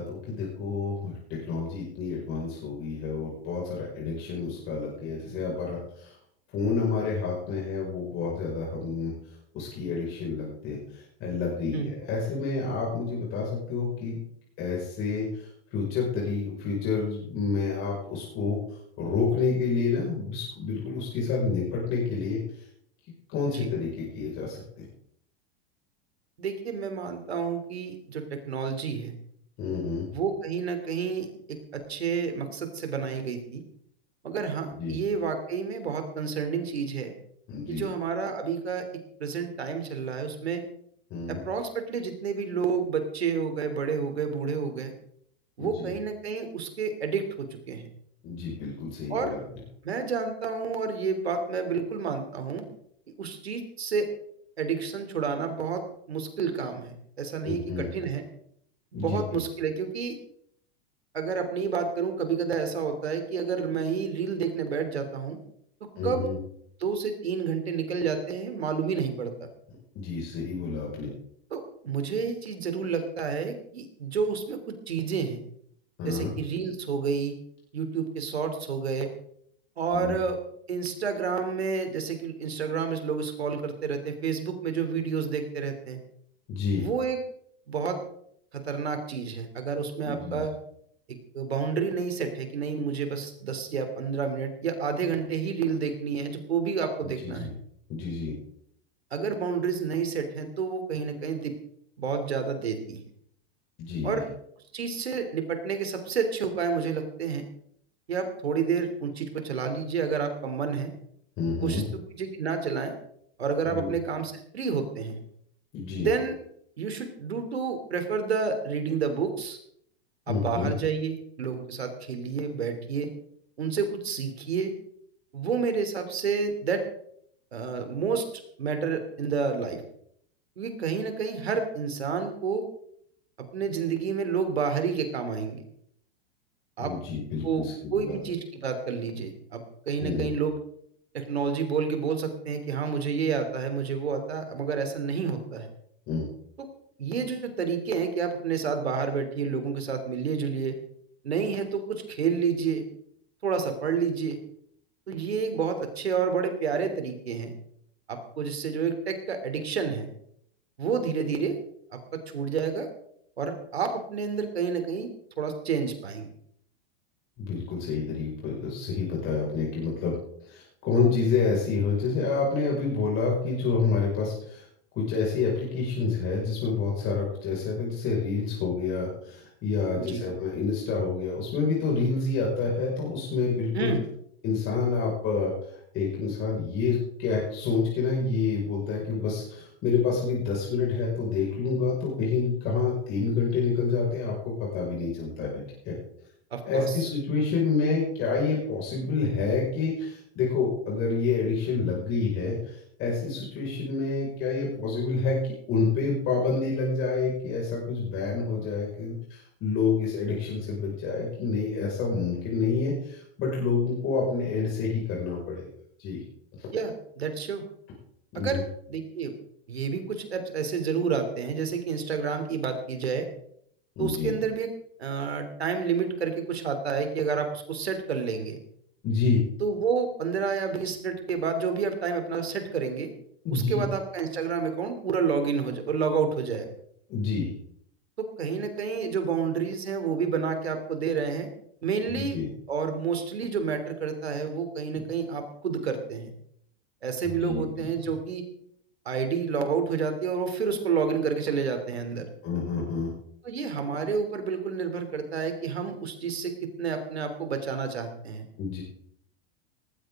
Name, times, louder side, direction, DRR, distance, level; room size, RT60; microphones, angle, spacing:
voice 1, 0.0-6.1 6.5-9.1 9.5-14.2 14.6-22.6 23.3-24.9 29.6-30.0 34.8-35.0 37.5-37.9 41.1-41.4 45.6-45.9 48.2-49.4 57.4-57.9 58.9-59.2 66.0-66.3 69.9-71.1 76.0-76.3 79.9-80.1 86.5-86.8 90.0-90.4 97.2-97.5 97.9-98.3 103.8-104.2 111.4-111.8 113.6-113.9 115.7-116.1 120.3-120.7 136.8-138.2 140.0-140.3 146.1-146.2 167.4-170.2 170.4-174.7 175.0-183.9 184.4-195.9 196.7-215.7 216.0-216.2 216.6-216.7 218.3-218.6 224.0-224.3 229.0-229.4 233.4-233.8 237.1-237.5 242.1-242.5 244.9-245.0 247.2-247.9 252.4-253.1 258.6-258.8, left 4 dB, 45° left, -3 dB, 5.8 m, -28 dB
voice 2, 26.4-29.1 30.1-33.6 34.2-37.1 37.7-38.9 39.2-40.6 41.3-44.9 45.6-47.9 49.1-49.3 49.8-52.6 53.2-54.1 54.6-55.8 56.1-58.2 58.9-60.2 61.1-65.4 66.0-66.3 66.8-69.5 71.5-75.4 76.0-77.3 77.7-79.1 79.8-80.4 80.7-86.0 86.8-87.2 87.7-88.0 88.5-90.5 91.1-97.5 99.1-101.5 102.0-103.0 104.0-104.2 104.7-107.4 108.1-110.9 111.6-112.9 113.4-115.2 116.0-116.3 116.8-119.6 120.3-123.1 123.6-124.7 125.3-126.8 127.5-128.3 128.6-129.8 130.6-132.6 133.5-135.6 136.8-136.9 137.4-137.6 137.9-140.6 141.1-145.7 146.6-146.7 147.0-150.7 151.2-152.8 153.4-154.4 155.1-157.5 158.1-160.1 160.8-161.6 161.9-162.9 163.4-165.1 165.4-166.3 180.0-180.2 183.7-184.0 196.5-197.1 216.7-217.6 218.3-218.6 218.9-219.3 219.7-223.3 224.0-224.7 225.0-228.6 229.6-233.1 233.5-236.7 238.2-241.5 241.8-242.4 242.7-246.3 247.0-248.4 249.0-252.3 253.4-256.5 256.8-258.4, right 6 dB, 85° right, 6 dB, 3.4 m, -29 dB
19.0 x 15.5 x 3.8 m, 0.68 s
hypercardioid pair, 105°, 31 cm